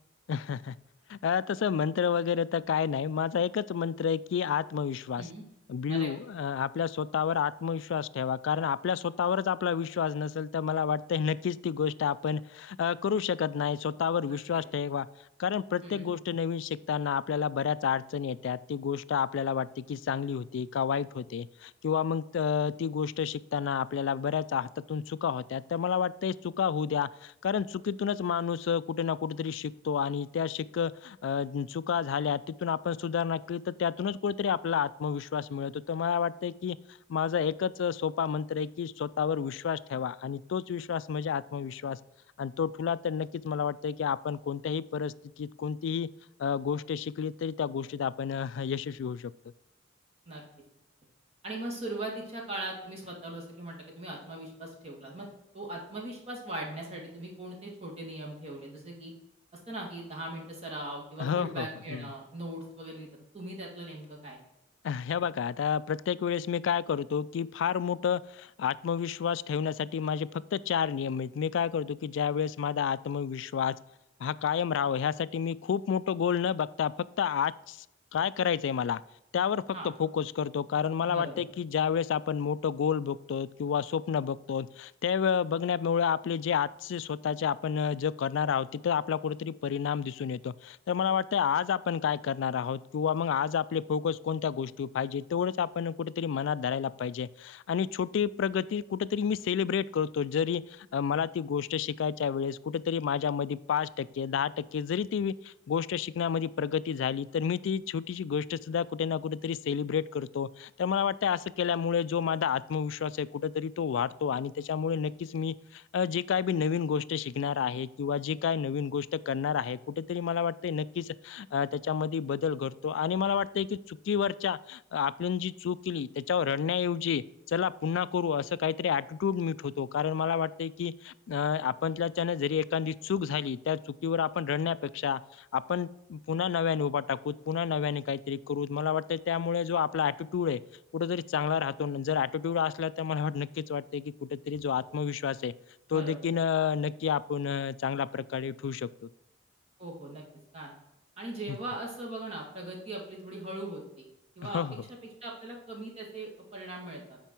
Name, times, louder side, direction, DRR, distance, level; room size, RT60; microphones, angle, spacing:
voice 1, 0.3-0.8 1.1-5.3 5.7-15.1 15.4-36.8 37.1-42.0 42.4-46.1 46.4-49.3 61.2-62.1 64.8-73.7 74.2-77.8 78.1-79.0 79.3-140.6 140.9-145.5 145.9-149.1 151.5-151.6 154.4-154.7, left 7 dB, 70° left, 18 dB, 0.3 m, -30 dB
voice 2, 15.8-16.1 50.3-50.4 51.4-55.3 55.5-59.1 59.5-63.1 63.3-64.4 79.7-79.9 81.0-81.4 145.9-146.2 149.8-150.2 150.5-150.7 151.2-154.1 154.4-154.6 155.2-157.2, right 1 dB, 30° right, -2 dB, 2.1 m, -39 dB
9.2 x 4.5 x 4.4 m, 0.87 s
head